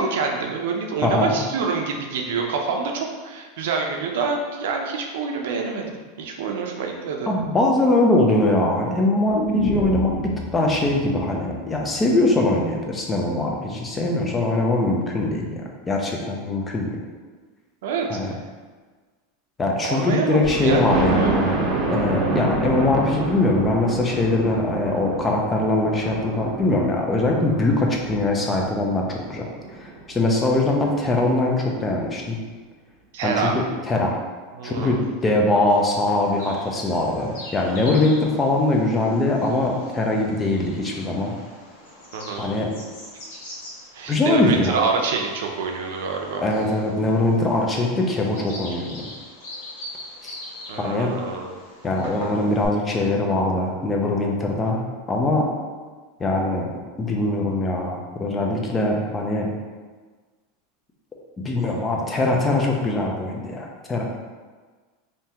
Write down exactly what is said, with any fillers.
kendimi. Böyle bir oynamak Aha. istiyorum gibi geliyor. Kafamda çok güzel geliyor. Daha yani hiçbir oyunu beğenemedim. Hiçbir oyun hoşuma gitmedi. Ha, bazen öyle oluyor ya. Hani MMORPG oynamak bir tık daha şey gibi hani. Ya seviyorsan oynayabilirsin MMORPG. Sevmiyorsan oynamak mümkün değil yani. Gerçekten mümkün değil. Evet. Hani, yani çünkü direkt şey var yani. Ee, yani MMORPG bilmiyorum. Ben mesela şeyleri e, o karakterlerle şey yapmadan bilmiyorum ya. Özellikle büyük açık dünyaya sahip olanlar çok güzel. İşte mesela o yüzden ben Terra Online'ı çok beğenmiştim. Yani Terra. çünkü Terra. Çünkü devasa bir haritası vardı. Yani Neverwinter falan da güzeldi ama Terra gibi değildi hiçbir zaman. Hı hı. Hani güzeldi Neverwinter ya. Archaic çok oynuyordu galiba. Evet evet Neverwinter Archaic'te Kebo çok oynuyordu. Hani yani onların birazcık şeyleri vardı Neverwinter'da ama yani bilmiyorum ya. Özellikle hani bilmiyorum abi Terra Terra çok güzel bir oyundu ya. Terra.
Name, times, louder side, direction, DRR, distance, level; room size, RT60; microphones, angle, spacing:
voice 1, 0.0-5.9 6.2-7.3 17.8-18.4 19.8-21.4 33.1-33.6 34.5-35.0 42.1-42.4 43.9-46.4 50.7-51.5, right 5 dB, 75° right, 1 dB, 0.6 m, -26 dB
voice 2, 1.0-1.4 7.3-17.0 18.1-18.4 19.6-21.6 21.9-32.4 33.2-34.1 34.6-41.3 42.4-42.7 44.1-44.8 46.4-49.1 50.2-50.3 50.8-51.1 51.8-55.5 56.2-56.7 57.0-59.5 61.4-64.0, left 2 dB, 15° left, 0 dB, 0.5 m, -22 dB
sound 1, 9.3-13.3 13.6-13.7, left 4 dB, 60° left, 0.6 m, -32 dB
Thunder, 20.4-30.2 30.7-30.8 31.2-31.3 31.6-31.7, right 2 dB, 40° right, 0.7 m, -28 dB
Bird vocalization bird call bird song, 35.7-52.7, left 1 dB, 80° left, 1.2 m, -42 dB
3.5 x 2.8 x 2.9 m, 1.4 s
supercardioid pair, 140°, 0 cm